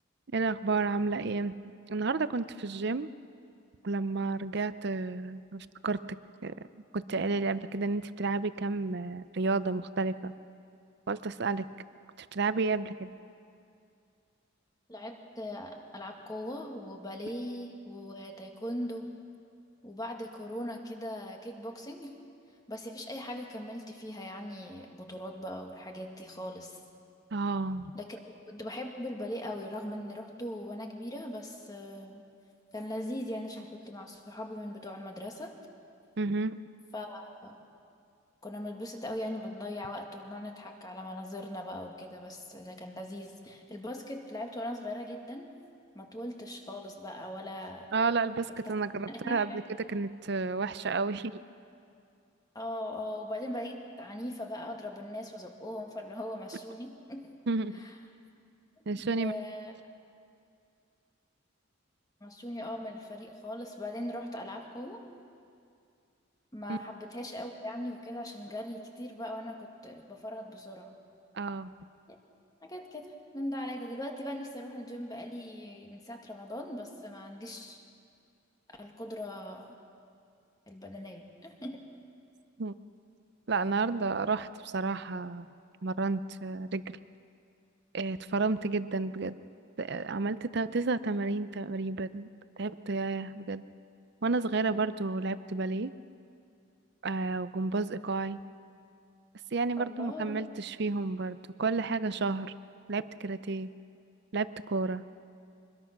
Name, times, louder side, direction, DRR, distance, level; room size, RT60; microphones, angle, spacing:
voice 1, 0.3-1.5 1.9-3.1 3.8-6.2 6.4-6.5 6.9-10.3 11.1-11.7 12.2-13.1 27.3-27.9 36.2-36.6 47.9-49.6 49.9-51.3 57.5-57.8 58.9-59.3 66.7-66.8 71.3-71.7 82.6-82.7 83.5-85.5 85.8-87.0 87.9-89.4 89.8-92.3 92.6-93.6 94.2-95.9 97.0-98.4 99.5-102.5 102.9-103.7 104.3-105.0, right 3 dB, 55° right, 14 dB, 0.6 m, -31 dB
voice 2, 14.9-19.1 19.8-22.2 22.7-26.8 27.9-28.2 28.5-32.2 32.7-35.5 36.9-37.6 38.4-45.5 46.0-47.9 49.1-49.6 52.6-57.3 57.7-57.9 58.8-59.7 62.2-65.0 66.5-70.9 72.1-72.2 72.6-77.8 78.7-79.8 80.7-81.8 99.8-100.4, left 1 dB, 20° left, 2 dB, 1.9 m, -40 dB
24.5 x 20.5 x 6.0 m, 2.4 s
head